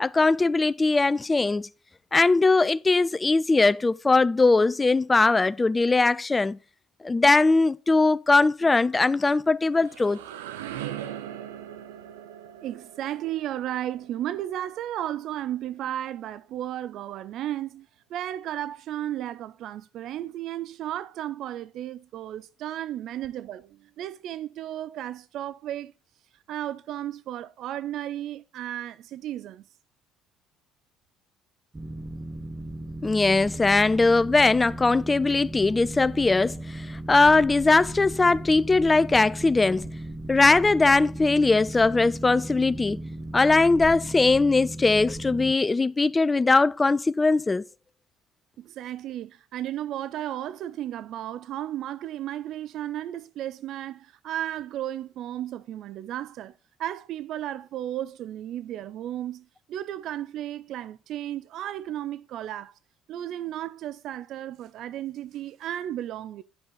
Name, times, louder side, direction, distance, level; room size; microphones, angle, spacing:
voice 1, 0.0-1.7 2.1-6.6 7.0-10.2 33.0-39.9 40.3-43.0 43.3-47.6, left 3 dB, 20° left, 0.4 m, -20 dB
sound 1, 9.4-15.2, right 11 dB, 85° right, 0.7 m, -40 dB
voice 2, 12.6-25.9 26.5-29.6 48.6-56.5 56.8-62.8 63.1-66.4, right 12 dB, 60° right, 0.4 m, -34 dB
Boat Water vehicle, 31.7-45.5, right 1 dB, 20° right, 0.9 m, -37 dB
10.5 x 5.4 x 3.9 m
hypercardioid pair, 60°, 0 cm